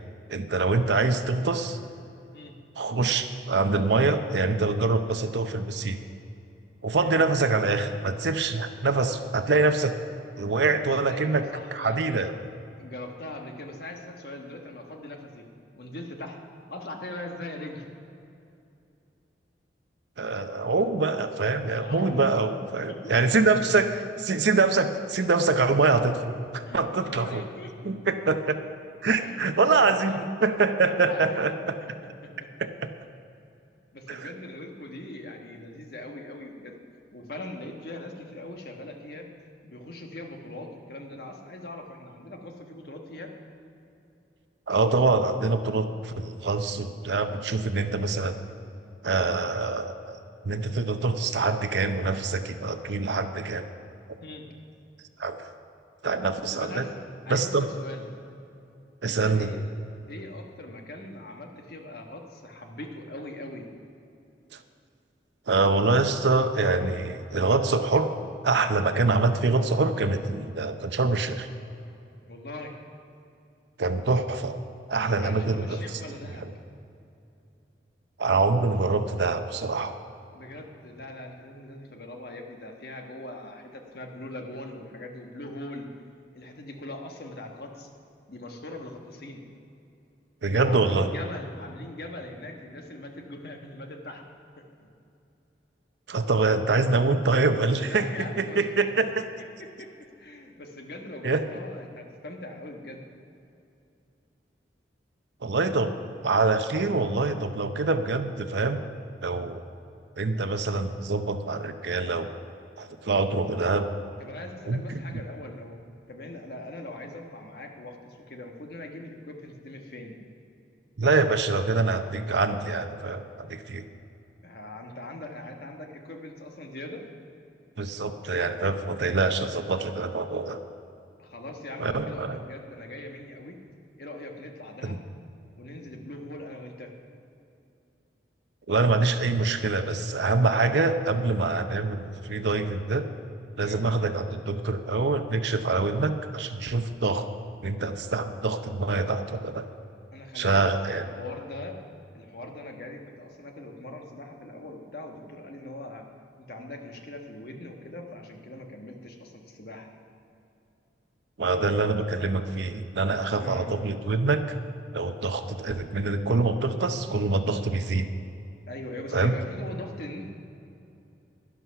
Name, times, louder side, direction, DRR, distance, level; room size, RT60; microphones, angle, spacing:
voice 1, 0.3-1.8 2.8-6.0 6.8-10.0 10.4-12.3 20.2-26.2 26.5-27.4 27.8-28.6 29.0-31.8 32.6-32.7 34.1-34.3 44.7-48.4 49.0-50.2 50.5-53.7 55.2-55.5 56.0-56.9 57.3-57.7 59.0-59.5 65.5-68.1 68.4-71.5 73.8-74.6 74.9-75.8 78.2-79.9 90.4-91.1 96.1-98.1 98.4-99.1 101.2-101.4 105.4-105.9 106.2-108.8 109.2-109.6 110.2-112.3 112.8-113.9 114.7-114.8 115.1-115.2 121.0-123.9 127.8-130.6 131.8-132.4 134.8-135.0 138.7-143.1 143.6-147.3 147.6-149.7 150.3-151.1 161.4-164.6 164.9-168.1 169.1-169.3, right 3 dB, 80° right, 10 dB, 0.7 m, -25 dB
voice 2, 11.1-12.3 12.8-15.4 15.7-16.4 16.7-17.8 21.8-22.3 22.9-23.2 26.6-27.9 29.2-30.3 30.9-31.5 31.8-31.9 32.2-32.3 33.9-36.8 37.1-39.3 39.6-43.3 54.2-54.5 56.5-57.0 57.3-58.1 59.1-59.7 60.1-63.7 72.3-72.7 75.2-76.5 80.3-85.9 86.3-87.9 88.3-89.4 90.5-94.2 94.6-94.9 97.8-99.0 99.4-99.5 99.8-99.9 100.2-103.0 114.2-115.8 116.1-120.2 124.4-127.0 131.2-133.6 134.0-135.0 135.6-136.9 143.6-143.8 150.1-151.8 152.1-156.0 156.4-159.9 163.3-163.7 168.7-170.3, left 1 dB, 60° left, 3 dB, 1.3 m, -41 dB
11.5 x 11.0 x 5.7 m, 2.6 s
head